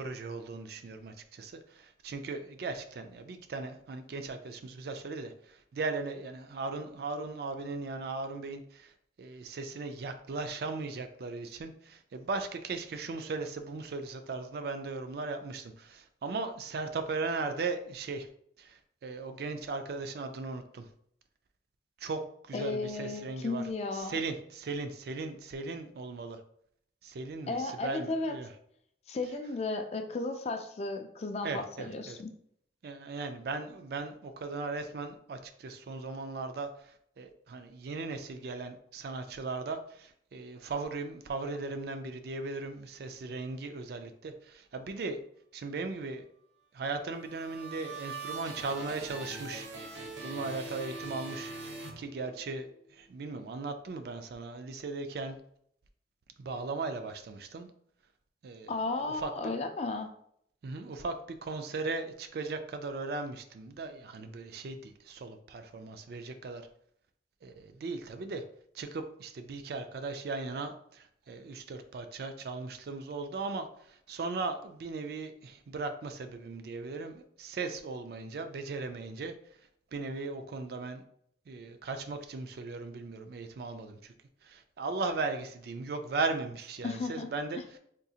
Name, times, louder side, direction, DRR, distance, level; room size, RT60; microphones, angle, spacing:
voice 1, 0.0-8.9 9.2-18.3 18.6-20.9 22.0-22.2 22.5-23.6 23.9-26.4 27.0-28.5 31.4-32.2 32.8-45.2 45.5-46.2 46.7-55.4 56.4-57.7 58.4-59.5 60.6-61.2 61.4-66.6 67.4-68.4 68.7-79.3 79.9-81.0 81.5-84.1 84.4-87.8, right 3 dB, 55° right, 7 dB, 0.3 m, -38 dB
voice 2, 22.5-24.2 27.5-28.4 29.1-32.3 58.7-60.1 86.8-87.3, left 3 dB, 35° left, 6 dB, 0.3 m, -34 dB
sound 1, 47.0-52.6, right 3 dB, 85° right, 0.7 m, -42 dB
3.7 x 2.4 x 2.7 m, 0.68 s
head